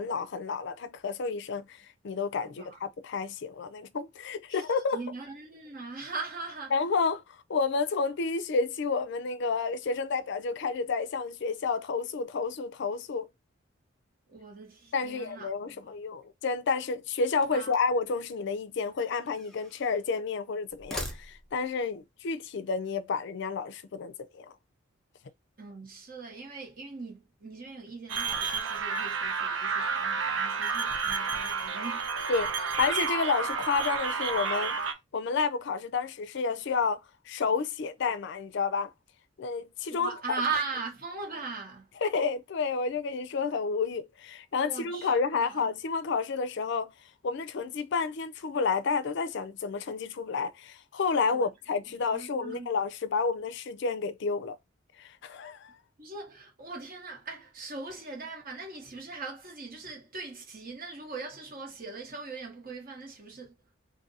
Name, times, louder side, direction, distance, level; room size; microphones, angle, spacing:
voice 1, 0.0-5.0 6.7-7.2 7.5-13.3 14.9-24.5 32.3-34.8 35.1-37.0 37.3-38.9 39.4-40.1 42.0-46.9 47.2-54.6 55.0-55.7, left 4 dB, 60° left, 0.4 m, -30 dB
voice 2, 2.4-2.8 4.5-6.7 14.3-15.9 17.5-17.7 25.6-32.1 40.0-41.9 44.6-45.7 51.3-51.5 51.9-52.7 56.0-63.5, right 4 dB, 45° right, 1.3 m, -40 dB
sound 1, 17.3-18.0 18.9-20.0 20.7-21.7, left 1 dB, ahead, 0.8 m, -43 dB
night in gale, 28.1-34.9, right 5 dB, 75° right, 0.7 m, -30 dB
2.6 x 2.6 x 4.0 m
head